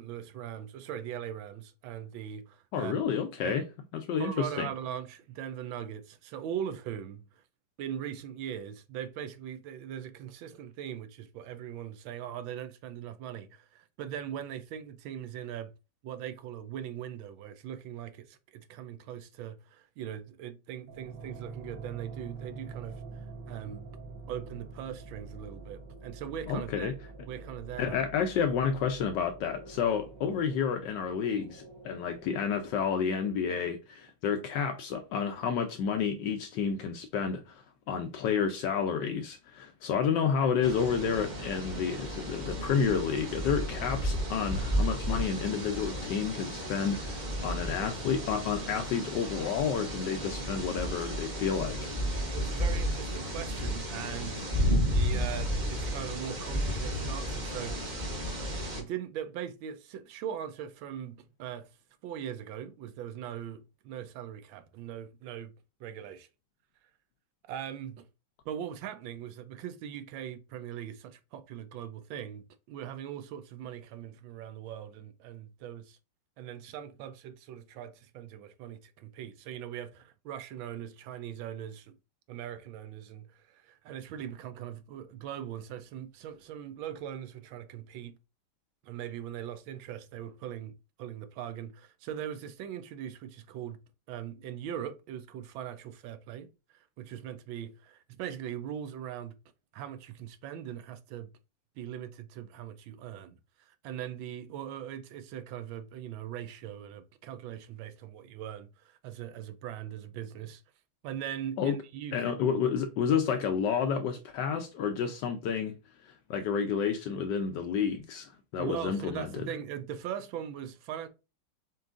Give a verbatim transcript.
Louis Rams, oh, sorry, the L A Rams, and the oh, um, really? Okay, that's really Colorado interesting. Avalanche, Denver Nuggets. So all of whom, in recent years, they've basically they, there's a consistent theme, which is what everyone's saying. Oh, they don't spend enough money, but then when they think the team is in a what they call a winning window, where it's looking like it's it's coming close to, you know, it, things things things looking good, then they do they do kind of um, open the purse strings a little bit, and so we're kind okay. of there. we're kind of there. I actually have one question about that. So over here in our leagues, and like the N F L, the N B A, there are caps on how much money each team can spend on player salaries. So I don't know how it is over there in the, the the Premier League. Are there caps on how much money an individual team can spend on an athlete, on, on athletes overall, or can they just spend whatever they feel like? It's a very interesting question, and the uh, it's kind of a more complicated answer. So it didn't. The, basically, the short answer from uh, four years ago was there was no no salary cap and no no regulation. Um. But what was happening was that because the U K Premier League is such a popular global thing, we were having all sorts of money come in from around the world, and and there was, and then some clubs had sort of tried to spend too much money to compete. So you know we have Russian owners, Chinese owners, American owners, and and it's really become kind of global. And so some some some local owners were trying to compete, and maybe when they lost interest, they were pulling pulling the plug. And so there was this thing introduced, which is called um, in Europe, it was called financial fair play, which was meant to be. It's basically rules around how much you can spend, and it has to be limited to how much you earn. And then the, or it's it's a kind of a you know a ratio and a calculation based on what you earn as a as a brand, as a business. And then okay. in the U K, was was this like a law that was passed, or just something like a regulation within the leagues that well, was implemented? So that's the thing. The first one was financial.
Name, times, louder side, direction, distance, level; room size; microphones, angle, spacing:
voice 1, 0.0-3.0 3.4-3.6 4.2-7.4 7.8-15.7 16.0-23.0 23.5-23.9 24.3-26.9 27.3-28.0 52.3-54.4 54.9-57.8 58.5-61.7 62.0-65.5 65.8-66.3 67.5-68.1 68.5-76.0 76.4-81.9 82.3-88.2 88.8-90.7 91.0-93.8 94.1-99.3 99.7-101.3 101.8-110.6 111.0-112.3 118.6-121.1, right 10 dB, 75° right, 1.3 m, -40 dB
voice 2, 2.7-3.6 3.9-4.7 26.5-26.9 27.8-51.8 111.6-111.7 112.1-115.7 116.1-119.4, left 7 dB, 75° left, 1.0 m, -30 dB
sound 1, 20.9-32.8, right 3 dB, 60° right, 1.5 m, -46 dB
sound 2, 40.6-58.8, equal, 35° right, 0.8 m, -33 dB
7.0 x 3.1 x 2.5 m
omnidirectional pair, 2.2 m